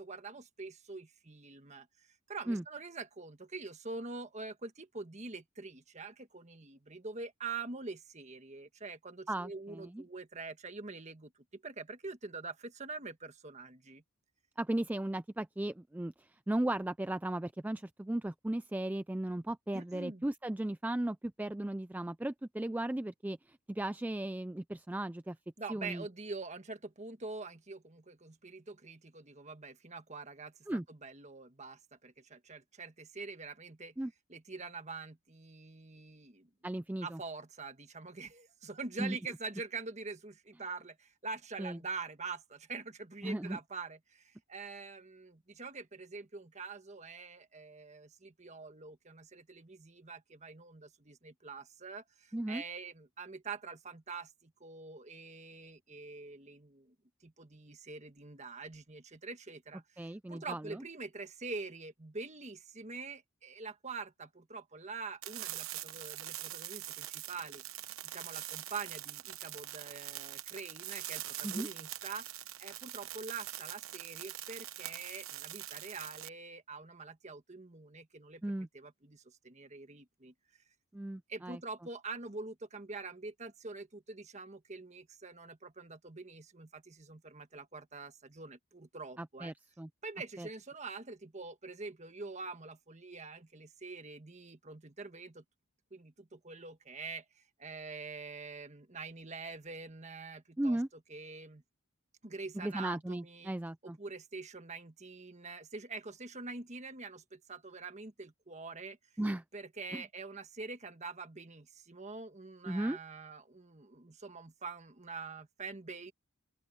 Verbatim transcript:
guardavo spesso i film, però mi Mh. sono resa conto che io sono, ehm, quel tipo di lettrice, anche con i libri, dove amo le serie, cioè quando ce Ah, n'è uno, okay. due, tre, cioè io me li leggo tutti. Perché? Perché io tendo ad affezionarmi ai personaggi. Ah, quindi sei una tipa che, mhmm, non guarda per la trama, perché poi a un certo punto alcune serie tendono un po' a perdere, più stagioni fanno, più perdono di trama, però tu te le guardi perché ti piace il personaggio, ti No, beh, affezioni. oddio, a un certo punto anch'io comunque con spirito critico dico: "Vabbè, fino a qua ragazzi è Mh. stato bello e basta", perché cioè cer certe serie veramente Mh. le tirano avanti a All'infinito. forza, diciamo che son già lì che stan cercando di resuscitarle. Lasciale Sì. andare, basta, cioè non c'è più niente da fare. Ehm, diciamo che per esempio un caso è, ehm, Sleepy Hollow, che è una serie televisiva che va in onda su Disney Plus, Mh-mh. è, mhmm, a metà tra il fantastico e e l'in tipo di serie di indagini, eccetera, eccetera. Okay, quindi Purtroppo le giallo. prime tre serie bellissime e la quarta purtroppo la una della protago delle protagoniste principali, diciamo la compagna di Ichabod Crane, che è il Mh-mh. protagonista, ehm, purtroppo lascia la serie perché nella vita reale ha una malattia autoimmune che non le Mh. permetteva più di sostenere i ritmi. Mh. E Ah, ecco. purtroppo hanno voluto cambiare ambientazione e tutto, e diciamo che il mix non è proprio andato benissimo, infatti si son fermati alla quarta stagione, Ha purtroppo eh. perso, Poi ha invece ce ne perso. sono altre, tipo per esempio io amo la follia anche le serie di pronto intervento, t quindi tutto quello che è, ehm, nine eleven Mh-mh. piuttosto che Grey's Grey's Anatomy, eh, Anatomy, esatto. oppure Station nineteen. Station ecco, Station nineteen mi hanno spezzato veramente il cuore, perché è una serie che andava benissimo, un Mh-mh. un insomma un fan una fan base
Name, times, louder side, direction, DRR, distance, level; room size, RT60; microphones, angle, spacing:
voice 1, 0.0-14.0 19.7-20.3 25.6-33.9 34.3-36.5 37.0-56.9 57.2-72.3 72.6-80.3 81.3-89.5 90.0-95.4 95.9-100.8 101.1-101.6 102.2-103.5 103.8-109.0 109.5-116.1, right 4 dB, 30° right, 1.4 m, -45 dB
voice 2, 9.3-10.0 14.6-25.4 25.7-26.0 30.7-30.8 34.0-34.1 36.6-37.2 39.0-39.2 41.6-41.8 43.2-43.6 52.3-52.6 60.0-60.8 71.4-71.7 78.4-78.7 80.9-81.6 89.2-89.9 90.4-90.5 100.6-100.9 102.6-104.0 109.2-109.4 109.9-110.0 112.6-113.0, right 1 dB, 10° right, 0.3 m, -36 dB
sound 1, 65.2-76.3, right 14 dB, 70° right, 1.0 m, -43 dB
open air
head